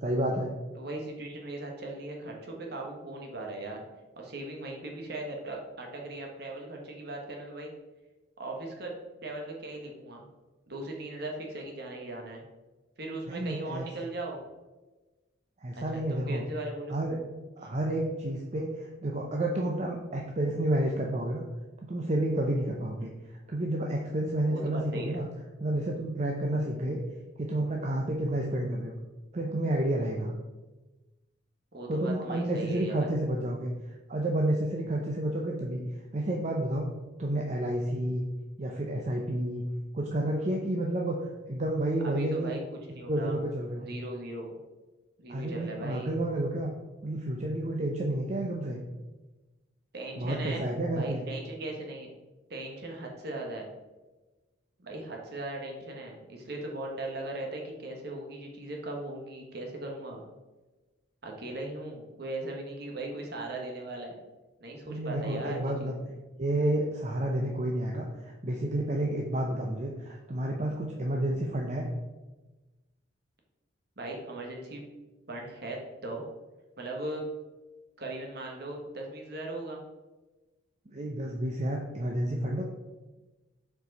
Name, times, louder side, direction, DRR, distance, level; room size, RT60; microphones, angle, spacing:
voice 1, 0.0-0.5 13.3-13.9 15.6-16.4 16.9-17.2 17.6-21.4 21.8-23.1 23.5-25.3 25.6-27.0 27.4-28.9 29.3-30.3 31.9-33.7 34.1-35.8 36.1-36.9 37.2-38.2 38.6-39.6 39.9-42.5 43.1-43.9 45.3-46.7 47.0-48.8 50.2-51.2 64.9-65.9 66.4-71.9 80.9-82.6, right 1 dB, 35° right, 0 dB, 0.6 m, -30 dB
voice 2, 0.7-3.8 4.2-7.7 8.4-8.9 9.2-10.2 10.7-12.4 13.0-14.4 15.9-17.0 17.6-17.8 23.0-23.1 24.5-25.2 31.7-33.1 42.0-42.6 42.9-43.4 43.8-44.6 45.2-46.1 49.9-50.6 50.9-52.1 52.5-53.7 54.8-60.2 61.2-64.2 64.6-66.0 74.0-74.8 75.3-75.8 76.0-76.2 76.8-77.2 78.0-79.8, right 2 dB, 55° right, 0 dB, 1.3 m, -38 dB
6.7 x 4.6 x 4.1 m, 1.2 s
head